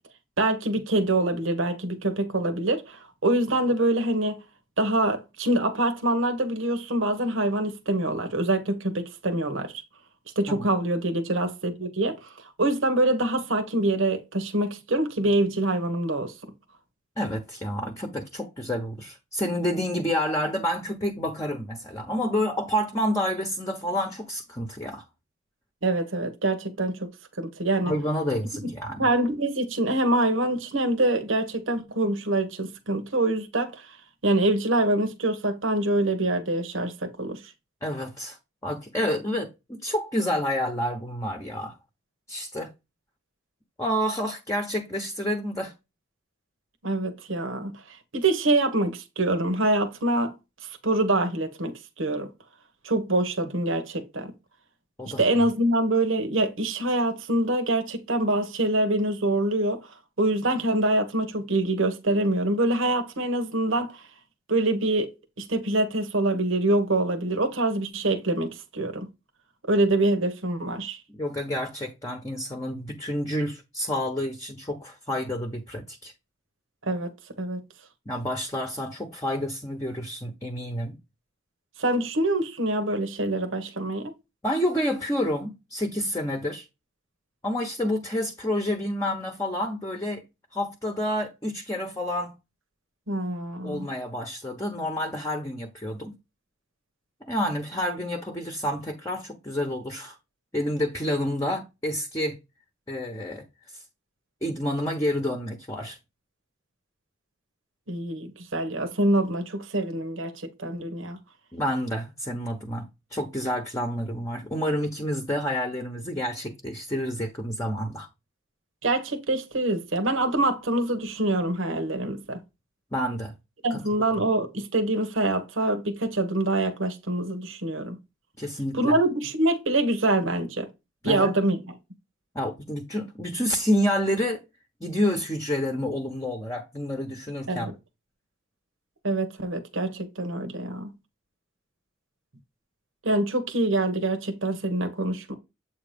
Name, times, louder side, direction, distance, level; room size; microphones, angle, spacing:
voice 1, 0.4-4.4 4.8-9.8 10.4-12.2 12.6-16.3 25.8-27.1 27.4-27.9 28.6-28.7 29.0-33.8 34.2-37.4 46.8-47.7 48.1-50.3 50.8-52.3 52.8-54.3 55.0-59.8 60.2-64.0 64.5-69.1 69.7-71.0 76.9-77.1 77.4-77.6 81.8-84.1 93.1-93.9 107.9-111.2 118.8-122.4 123.6-128.0 128.7-130.7 131.0-131.6 137.5-137.7 139.0-140.9 143.0-145.3, right 2 dB, 75° right, 1.2 m, -25 dB
voice 2, 17.2-25.0 27.8-29.1 37.8-38.4 38.6-41.8 42.3-42.7 43.8-45.7 55.0-55.2 71.1-76.1 78.1-81.0 84.4-86.7 87.4-90.2 90.5-92.3 93.6-96.2 97.3-100.2 100.5-102.4 102.9-103.8 104.4-106.0 111.5-118.1 122.9-123.3 123.7-124.1 128.4-129.0 131.0-131.3 132.3-134.4 134.8-137.7, equal, 15° left, 0.9 m, -29 dB
8.1 x 2.9 x 5.1 m
head